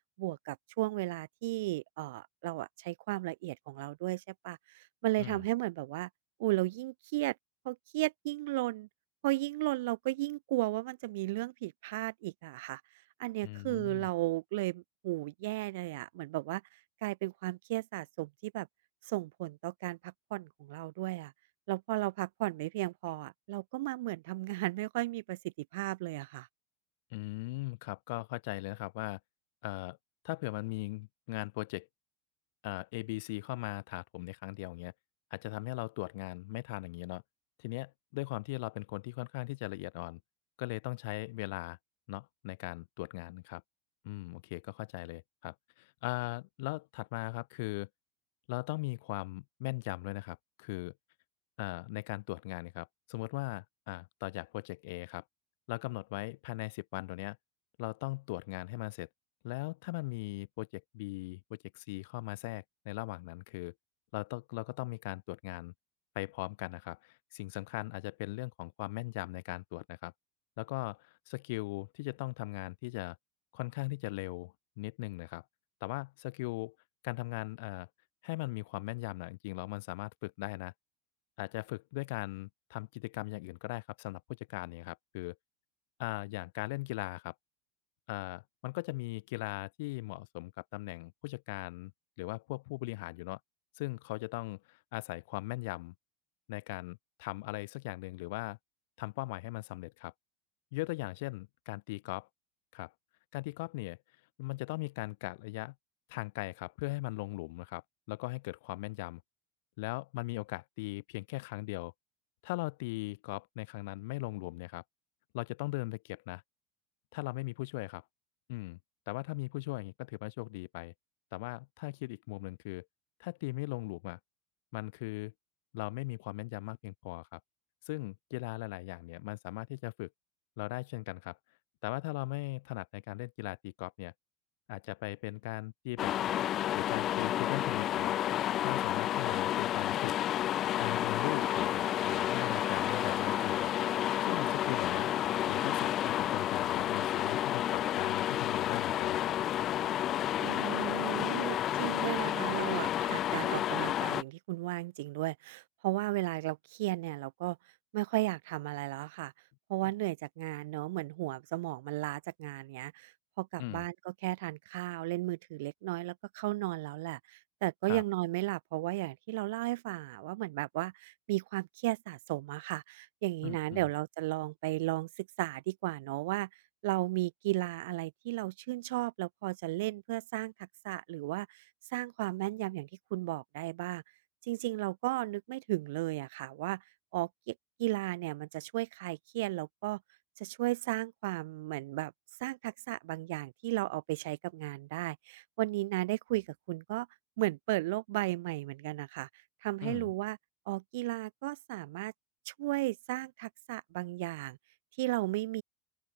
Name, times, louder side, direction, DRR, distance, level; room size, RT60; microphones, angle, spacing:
voice 1, 0.2-6.1 6.4-7.3 7.6-8.9 9.2-12.8 13.2-16.6 17.0-18.7 19.1-21.3 21.7-26.5 150.4-157.6 157.9-159.3 159.7-163.1 163.4-176.5 176.8-181.6 181.9-184.0 184.5-186.8 187.1-190.0 190.4-192.1 192.4-197.1 197.4-199.3 199.6-200.4 200.7-202.1 202.5-204.6 205.0-205.6, right 19 dB, 75° right, 4.5 m, -34 dB
voice 2, 13.4-14.1 27.1-29.2 29.6-30.0 30.2-31.9 32.6-34.9 35.3-37.2 37.6-40.2 40.6-41.8 42.1-43.6 44.0-47.9 48.5-50.9 51.6-55.2 55.7-57.4 57.8-59.1 59.4-63.7 64.1-65.7 66.2-70.1 70.6-73.2 73.5-75.4 75.8-76.7 77.0-77.9 78.2-80.7 81.4-85.4 86.0-87.3 88.1-91.9 92.2-93.4 93.8-95.9 96.5-98.6 99.0-100.1 100.7-102.3 102.7-102.9 103.3-104.0 104.4-105.7 106.1-107.8 108.1-109.2 109.8-111.9 112.4-114.8 115.3-116.4 117.1-118.0 118.5-118.8 119.1-120.9 121.3-122.9 123.2-124.2 124.7-125.3 125.7-127.4 127.9-130.1 130.6-131.4 131.8-134.1 134.7-136.1 136.7-138.2 138.6-140.1 140.8-143.7 144.2-145.1 145.5-149.2 163.6-163.9 167.9-168.0 173.4-173.8 199.8-200.1, left 22 dB, 65° left, 5.6 m, -39 dB
sound 1, 136.0-154.2, left 12 dB, 30° left, 2.0 m, -31 dB
open air
supercardioid pair, 170°, 0 cm